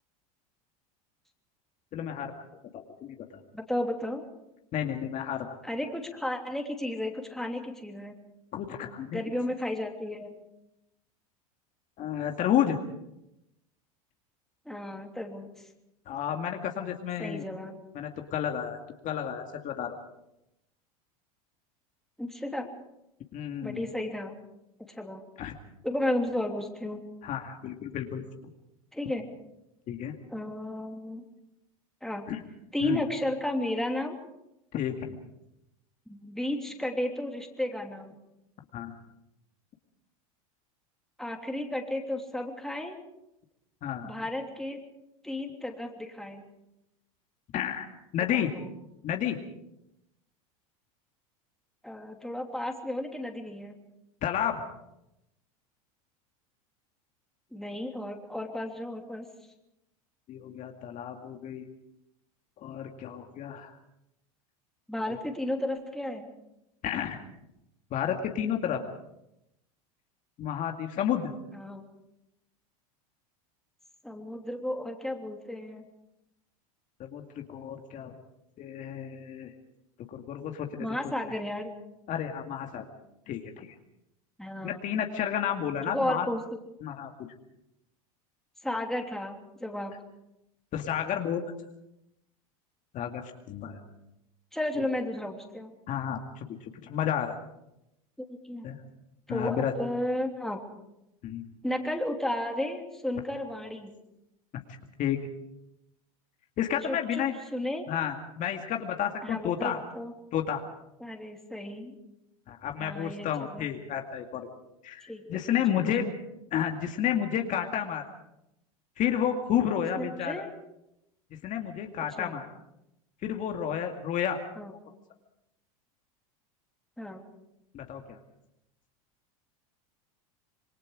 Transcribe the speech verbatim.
चलो मैं हार बताता हूँ, तुम ही बता। बताओ बताओ। नहीं नहीं नहीं, मैं हार। अरे कुछ खाने की चीज है, कुछ खाने की चीज है, कुछ खाने की गर्मियों में खाई जाती है। अ, तरबूज। हाँ तरबूज। आ, मैंने कसम से सही इसमें, जवाब। मैंने तुक्का लगाया है, तुक्का लगाया, सच बता रहा अच्छा। हूँ। बट ये हम्म। सही था। अच्छा था। देखो मैं तुमसे और पूछती हूँ। हाँ हाँ बिल्कुल बिल्कुल। ठीक है। ठीक है। अम्म, हाँ। तीन हम्म। अक्षर का मेरा नाम, ठीक है। बीच कटे तो रिश्ते का नाम, हाँ आखिरी कटे तो सब खाए, हाँ। भारत के तीन तरफ दिखाए। नदी। बताओ कौन। नदी। अ, थोड़ा पास में हो लेकिन नदी नहीं है। तालाब। नहीं, और और पास जाओ, और पास। नदी हो गया, तालाब हो गई, और क्या हो गया? भारत के तीनों तरफ क्या है? भारत के तीनों तरफ महाद्वीप, समुद्र। हाँ। समुद्र को और क्या बोलते हैं? समुद्र को और क्या बोलते हैं? रुको रुको रुको, सोचने तो सोचने। महासागर यार। अरे हाँ, महासागर। ठीक है ठीक है। मैं हाँ। तीन अक्षर का नाम बोला ना, तो और महा। पूछ दो। हाँ हाँ, पूछो। सागर था जवाब। तो सागर बोल, अच्छा, सागर। चलो चलो मैं दूसरा पूछती हूँ। हाँ हाँ, पूछो पूछो पूछो, मजा आ रहा ठीक है। है। तो हाँ मेरा। अब हाँ। हम्म, नकल उतारे सुनकर वाणी, अच्छा ठीक। इसका तो मैं चुप बिना। चुप सुने। हाँ, मैं इसका तो बता सकता हूँ, हाँ तोता। बताओ बताओ। तोता। अरे सही। हाँ, अब मैं हाँ ये पूछता हूँ, अच्छा था। ठीक, अच्छा एक और। ठीक है जिसने पूछो मुझे, पूछो। हाँ, जिसने मुझे काटा मारा, फिर वो खूब रोया जिसने मुझे। बेचारा। जिसने मुझे काटा अच्छा। मारा, फिर वो रोया रोया, हाँ। वो कौन सा था? हाँ। बताओ क्या।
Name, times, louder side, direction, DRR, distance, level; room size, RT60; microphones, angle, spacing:
voice 1, 1.9-2.3 2.7-3.4 4.7-5.6 8.5-9.2 12.0-12.8 16.1-17.4 17.9-18.8 19.0-20.0 23.3-23.9 25.4-25.5 27.2-28.2 29.9-30.1 32.3-32.4 32.8-33.0 34.7-35.2 38.7-38.9 43.8-44.1 47.5-47.9 48.1-48.5 49.0-49.4 54.2-54.6 60.3-61.7 62.6-63.7 66.8-67.2 67.9-68.8 70.4-71.4 77.0-78.1 78.6-79.5 80.1-80.9 82.1-82.9 83.3-83.7 84.6-86.3 86.8-87.1 90.7-91.4 92.9-93.8 95.9-97.4 98.6-98.8 99.3-99.7 101.2-101.4 104.5-104.6 105.0-105.2 106.6-107.3 107.9-109.8 110.3-110.6 112.5-114.5 114.8-116.1 116.5-118.0 119.0-120.5 121.4-122.5 123.2-124.4 127.7-128.2, left 9 dB, 45° left, 3 dB, 2.3 m, -31 dB
voice 2, 3.5-4.2 5.6-8.1 9.1-10.3 14.6-15.5 17.2-17.8 22.2-22.7 23.6-24.3 24.8-25.2 25.8-27.0 28.9-29.2 30.3-31.2 32.0-32.3 32.7-34.2 36.1-38.2 41.2-43.0 44.0-44.8 45.2-46.4 48.2-48.7 51.8-53.7 57.5-59.2 64.9-66.3 71.5-71.8 74.0-75.8 80.8-81.7 84.4-84.8 85.9-86.4 88.6-89.9 94.5-95.7 98.2-98.7 99.3-100.6 101.6-103.9 106.8-107.8 109.2-110.1 111.0-112.0 112.8-113.6 115.1-115.6 116.0-116.1 120.0-120.5 122.0-122.4 124.6-124.7 127.0-127.2, left 1 dB, ahead, 2 dB, 3.2 m, -33 dB
27.0 x 21.0 x 5.0 m, 0.86 s
hypercardioid pair, 100°, 19 cm